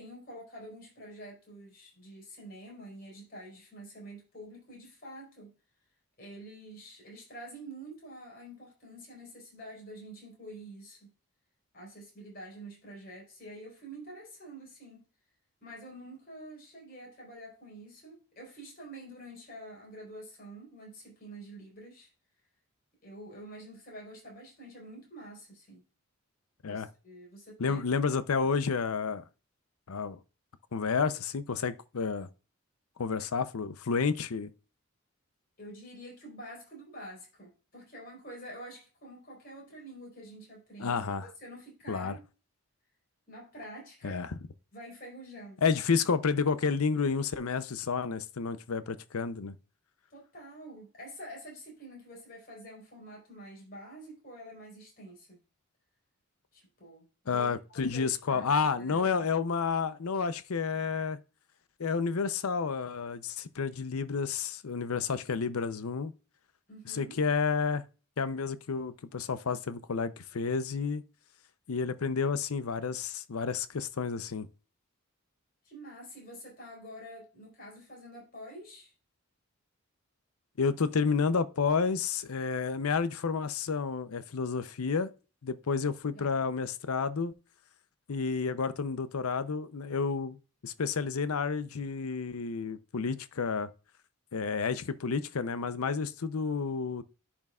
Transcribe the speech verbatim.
Tenho colocado alguns projetos de cinema em editais de financiamento público e, de fato, eles, eles trazem muito a, a importância e a necessidade da gente incluir isso, a acessibilidade nos projetos, e aí eu fui me interessando, assim, mas eu nunca cheguei a trabalhar com isso. Eu fiz também durante a, a graduação uma disciplina de Libras. Eu, eu imagino que você vai gostar bastante, é muito massa, assim. É. Você, você Lem- tem... Lembras até hoje a, a, a conversa, assim? Consegue é, conversar flu- fluente? Eu diria que o básico do básico, porque é uma coisa, eu acho que como qualquer outra língua que a gente aprende, se Aham, você não ficar claro. na prática, É. vai enferrujando, É sabe? difícil aprender qualquer língua em um semestre só, né? Se tu não estiver praticando, né? Total. Essa, essa disciplina que você vai fazer é um formato mais básico ou ela é mais extensa? Tipo, Ah, tu diz qual? Ah, não é, é uma. Não, eu acho que é. É universal. A disciplina de Libras. Universal, acho que é Libras um. Eu sei que Uhum. é, que é a mesma que o, que o pessoal faz. Teve um colega que fez e, e ele aprendeu, assim, várias, várias questões, assim. Que massa. E você tá agora, no caso, fazendo a pós? Eu estou terminando após. É, minha área de formação é filosofia. Depois eu fui para o mestrado e agora estou no doutorado. Eu especializei na área de política, é, ética e política, né? Mas mais eu estudo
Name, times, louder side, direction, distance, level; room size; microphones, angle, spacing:
voice 1, 0.0-5.5 6.2-11.1 11.7-15.0 15.6-22.1 23.0-25.8 26.7-27.8 35.6-41.0 41.4-42.2 43.3-44.3 44.7-45.6 50.1-55.4 56.5-59.2 66.7-67.2 75.6-78.9 86.1-86.4, right 1 dB, 45° left, 4.4 m, -47 dB
voice 2, 27.6-29.2 29.9-30.2 30.7-32.3 33.0-34.5 40.8-41.3 41.9-42.2 44.0-44.3 45.6-49.6 57.3-61.2 61.8-66.1 66.9-67.8 68.2-71.0 71.7-74.5 80.6-85.1 85.4-87.3 88.1-90.4 90.6-93.7 94.3-97.0, left 5 dB, 85° left, 0.6 m, -30 dB
10.5 x 6.0 x 2.4 m
head